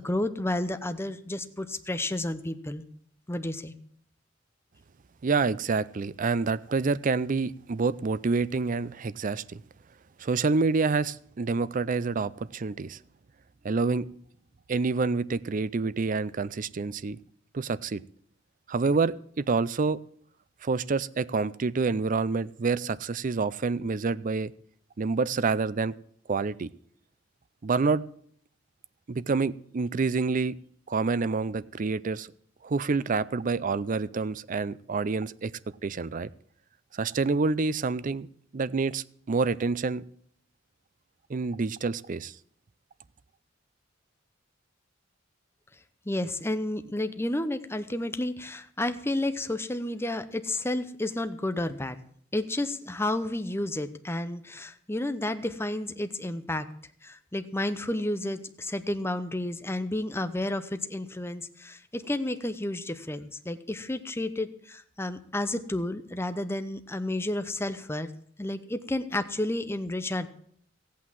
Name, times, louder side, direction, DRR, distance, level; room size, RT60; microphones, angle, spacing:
voice 1, 0.0-2.8 3.3-3.7 46.1-52.0 52.3-56.7 57.0-68.1 68.4-70.3, left 1 dB, 15° left, 9 dB, 0.8 m, -31 dB
voice 2, 5.2-9.6 10.2-13.0 13.6-14.1 14.7-17.2 17.5-18.0 18.7-20.0 20.6-24.5 25.0-25.9 26.3-26.7 27.6-28.0 29.1-30.6 30.9-32.3 32.6-35.5 35.8-36.3 36.9-38.3 38.5-40.0 41.3-42.3, right 4 dB, 45° right, 18 dB, 0.5 m, -27 dB
15.0 x 8.6 x 7.4 m, 0.62 s
head